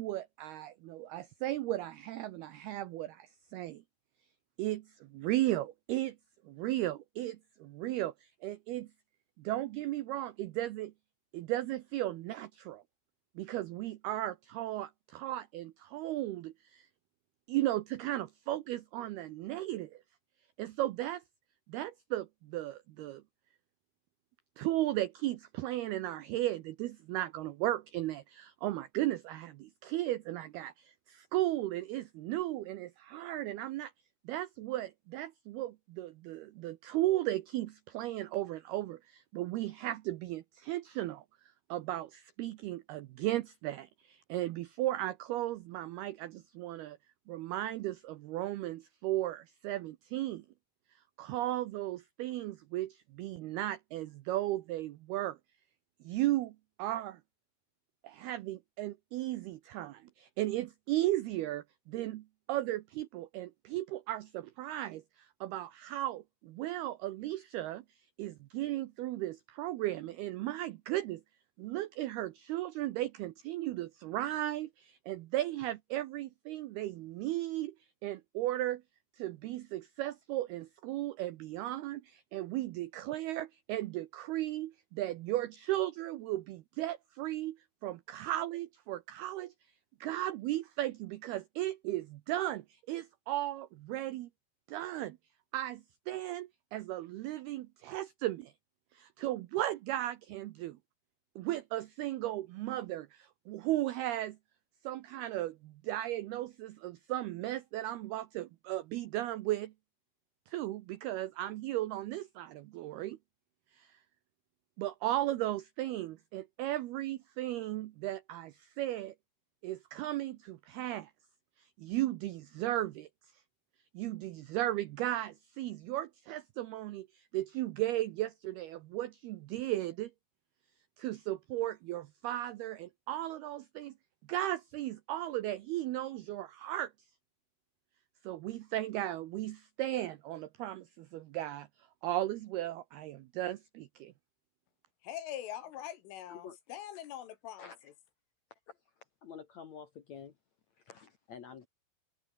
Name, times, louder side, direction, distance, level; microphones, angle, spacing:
voice 1, 0.0-3.8 4.6-6.2 6.5-8.9 9.4-10.9 11.3-12.8 13.4-16.9 17.5-20.0 20.6-21.2 21.7-23.2 24.6-33.9 34.3-41.2 41.7-47.0 47.3-50.5 51.2-55.4 56.0-57.2 58.0-67.8 68.2-71.2 71.6-77.7 78.0-78.8 79.2-87.6 87.8-89.5 90.0-94.3 94.7-95.2 95.5-98.5 98.9-100.8 101.4-104.4 104.8-109.7 110.5-113.2 113.7-114.0 114.8-119.1 119.6-121.1 121.6-123.1 123.9-130.1 131.0-133.9 134.3-136.9 138.2-141.7 142.0-144.1, right 15 dB, 85° right, 2.2 m, -36 dB
voice 2, 145.0-147.9, left 11 dB, 80° left, 4.7 m, -43 dB
voice 3, 147.6-147.9 148.7-148.8 149.2-150.3 150.8-151.7, left 7 dB, 65° left, 1.8 m, -49 dB
omnidirectional pair, 5.7 m